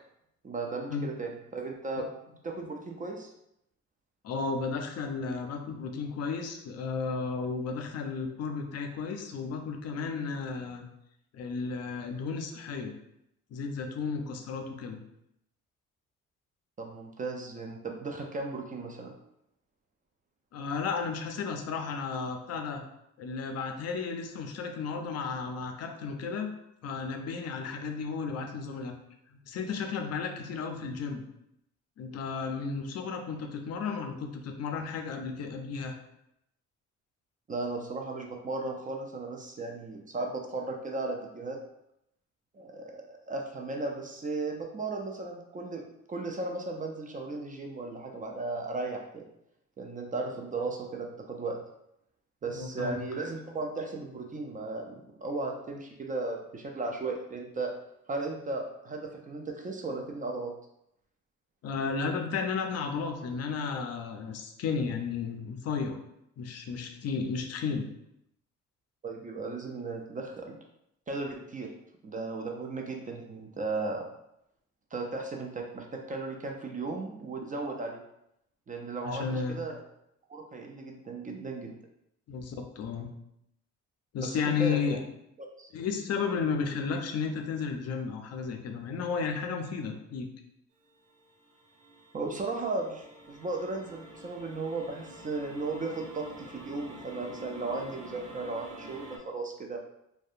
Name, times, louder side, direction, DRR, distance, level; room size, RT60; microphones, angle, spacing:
voice 1, 0.4-2.1 2.4-3.3 16.8-19.1 37.5-41.6 42.5-49.3 49.8-51.6 52.4-57.7 58.1-60.5 69.0-70.6 71.1-71.7 72.0-74.0 74.9-78.0 78.7-79.8 80.3-81.7 84.2-85.0 85.6-85.7 92.1-99.8, right 3 dB, 30° right, 2 dB, 0.3 m, -36 dB
voice 2, 4.2-10.9 11.3-12.9 13.5-15.0 20.5-22.8 23.2-26.5 26.8-28.9 29.3-31.2 32.0-35.9 52.6-53.0 61.6-66.0 66.4-67.8 79.0-79.6 82.3-83.1 84.1-85.0 85.7-90.3, left 5 dB, 55° left, 4 dB, 0.4 m, -33 dB
sound 1, 90.9-99.2, right 1 dB, 90° right, 0.5 m, -48 dB
2.6 x 2.2 x 2.4 m, 0.80 s
cardioid pair, 90°, 30 cm